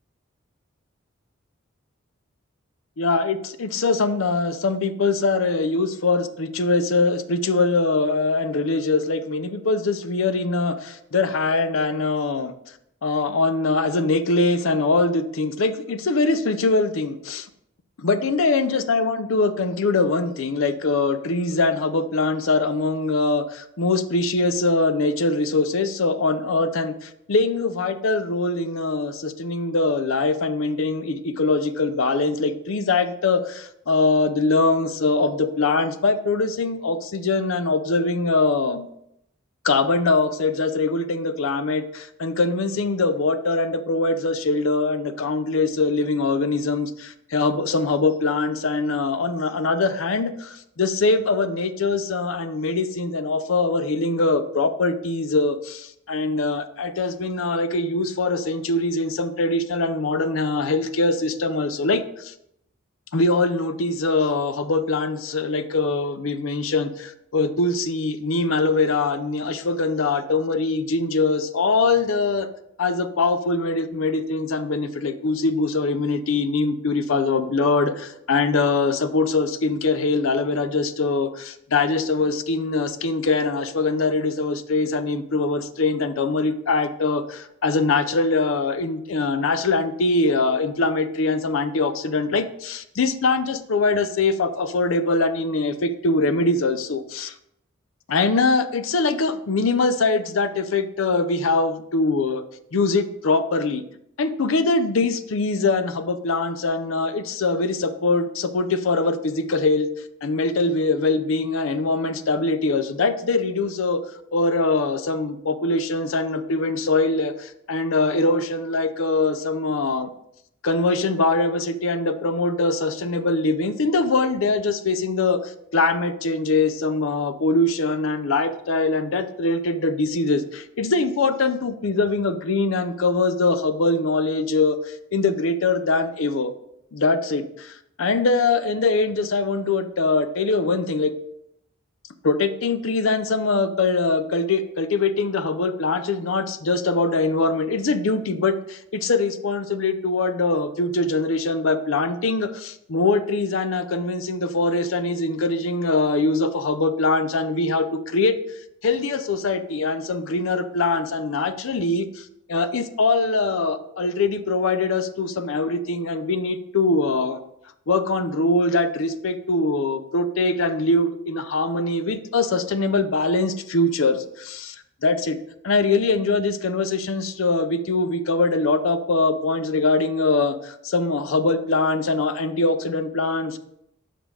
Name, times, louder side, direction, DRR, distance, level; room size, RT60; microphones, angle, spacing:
voice 1, 3.0-12.5 13.0-17.5 18.0-38.9 39.6-62.3 63.1-72.5 72.8-97.3 98.1-102.4 102.7-103.8 104.2-109.9 110.2-114.0 114.3-120.1 120.6-125.4 125.7-136.5 136.9-141.1 142.2-158.3 158.8-167.4 167.9-174.8 175.0-175.4 175.6-183.6, left 3 dB, 80° left, 11 dB, 0.6 m, -22 dB
5.9 x 5.1 x 4.8 m, 0.76 s
head